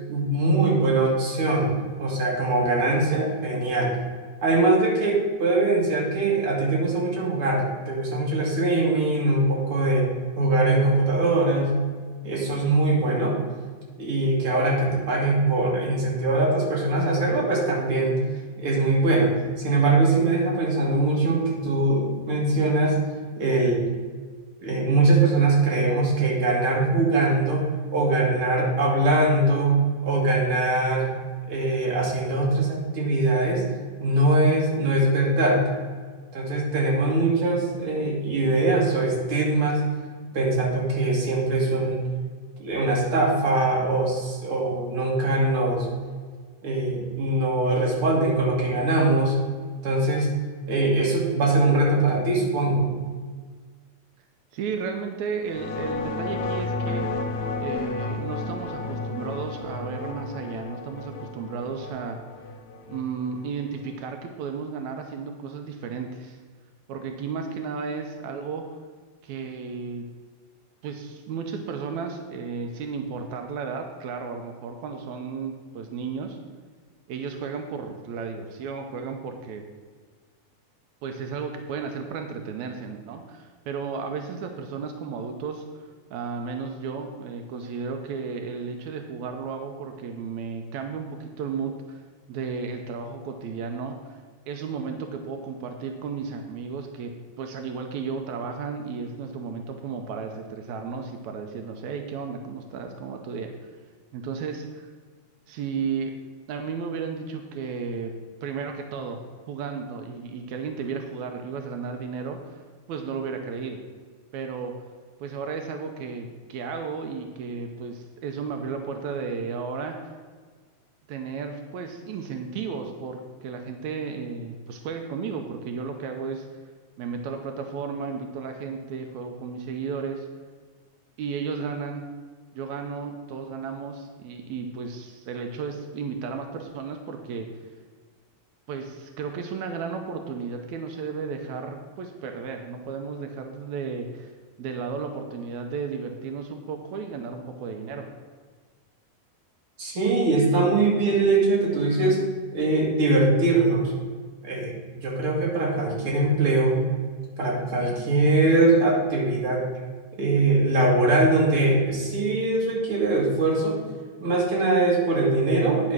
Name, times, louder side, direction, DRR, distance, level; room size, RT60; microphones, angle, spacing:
voice 1, 0.1-1.7 2.0-3.9 4.4-10.1 10.4-11.8 12.2-13.4 14.0-18.2 18.6-23.0 23.4-23.9 24.6-27.6 27.9-31.1 31.5-33.6 34.0-35.6 36.3-39.8 40.3-42.0 42.6-45.9 46.6-49.4 49.8-50.3 50.7-52.9 149.8-152.2 152.5-153.9 154.4-156.8 157.4-159.6 160.2-163.8 164.2-165.9, right 2 dB, 45° right, -3 dB, 2.5 m, -22 dB
voice 2, 54.5-57.1 57.6-62.2 62.9-66.4 66.9-68.6 69.2-70.0 70.8-76.4 77.1-79.6 81.0-85.8 86.1-92.0 92.3-94.2 94.5-97.1 97.4-103.7 104.1-104.9 105.5-106.1 106.5-108.1 108.4-109.2 109.5-112.6 112.9-113.8 114.3-114.7 115.2-120.1 121.1-126.5 127.0-130.3 131.2-132.0 132.5-137.5 138.7-144.3 144.6-148.1, right 5 dB, 85° right, 4 dB, 1.6 m, -33 dB
sound 1, 55.4-64.1, left 2 dB, 75° left, 1.6 m, -32 dB
9.9 x 5.2 x 6.1 m, 1.5 s
omnidirectional pair, 4.1 m